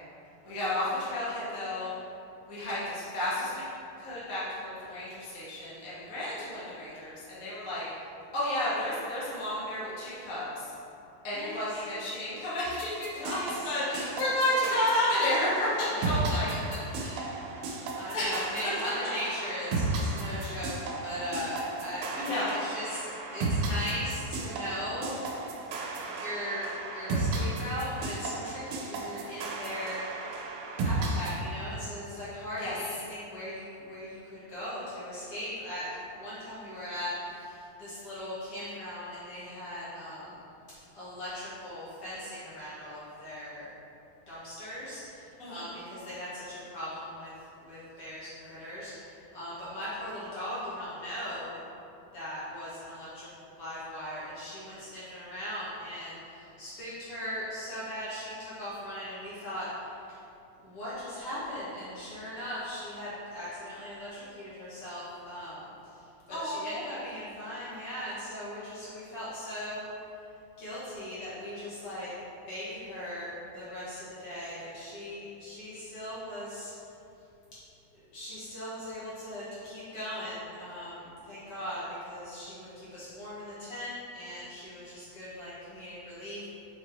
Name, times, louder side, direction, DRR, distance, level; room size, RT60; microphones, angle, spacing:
voice 1, 0.4-1.9 2.5-3.6 4.0-7.9 8.3-10.7 11.2-13.0 13.2-16.5 18.1-18.3 20.2-20.4 22.1-22.6 32.6-32.8 45.4-45.6 66.3-66.8, left 1 dB, 85° left, -10 dB, 0.7 m, -31 dB
voice 2, 11.3-11.8 13.1-13.7 15.9-25.2 26.1-30.0 30.8-40.4 40.9-43.7 44.3-51.5 52.1-60.2 60.5-69.8 70.6-72.1 72.5-76.7 77.9-86.5, equal, 65° left, -10 dB, 1.4 m, -39 dB
sound 1, 12.6-31.4, right 2 dB, 80° right, 2.5 m, -34 dB
5.3 x 5.3 x 3.4 m, 2.8 s
omnidirectional pair, 4.2 m